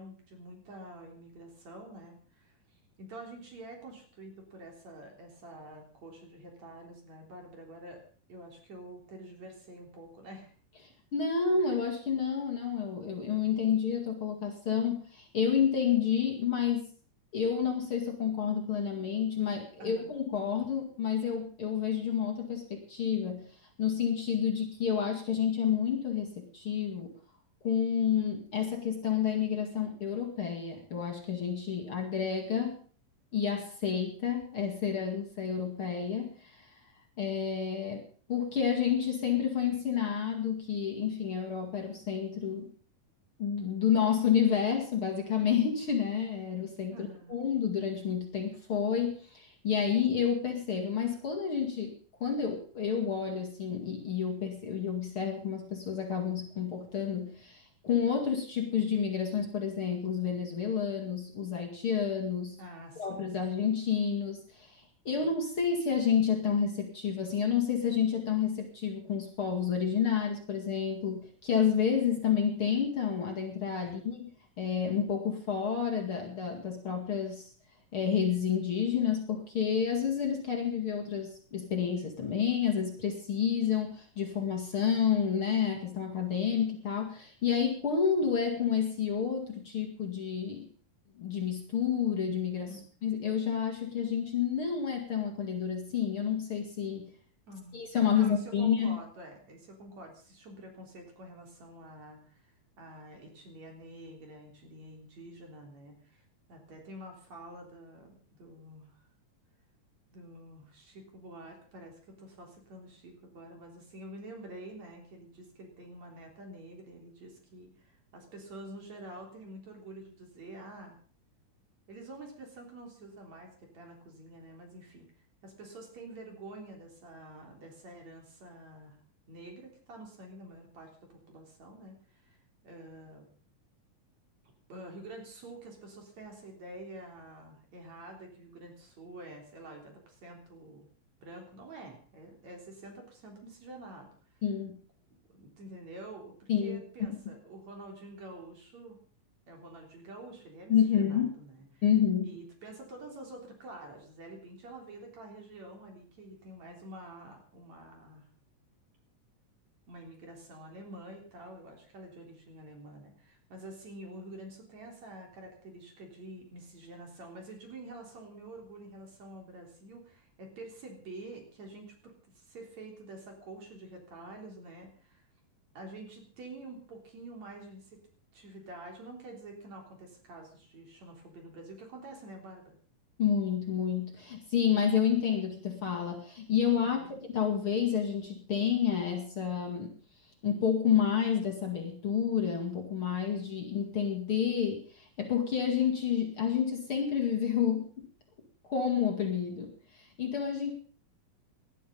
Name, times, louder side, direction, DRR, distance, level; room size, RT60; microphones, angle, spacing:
voice 1, 0.0-8.0 8.3-10.5 19.8-20.1 46.9-47.4 62.6-63.3 65.2-65.3 73.9-74.0 92.7-92.8 97.5-97.8 98.1-106.2 106.5-109.1 110.1-121.0 121.9-125.1 125.4-129.0 129.3-132.4 132.6-133.3 134.7-140.9 141.2-144.1 144.3-144.4 145.3-149.0 149.5-151.8 152.2-158.2 159.9-175.3 175.7-178.0 178.3-182.8 186.8-187.1, right 1 dB, 55° right, 2 dB, 4.8 m, -48 dB
voice 2, 11.1-16.9 17.3-23.5 23.8-27.1 27.6-32.8 33.3-36.7 37.2-42.7 43.4-51.9 52.2-62.6 63.0-74.3 74.6-77.5 77.9-90.7 91.2-97.1 97.7-99.0 144.4-144.8 146.5-146.8 147.1-147.2 150.7-151.3 151.8-152.3 183.2-189.9 190.4-198.1 198.7-200.7, left 8 dB, 45° left, 2 dB, 2.7 m, -30 dB
19.0 x 12.0 x 5.4 m, 0.44 s
omnidirectional pair, 3.9 m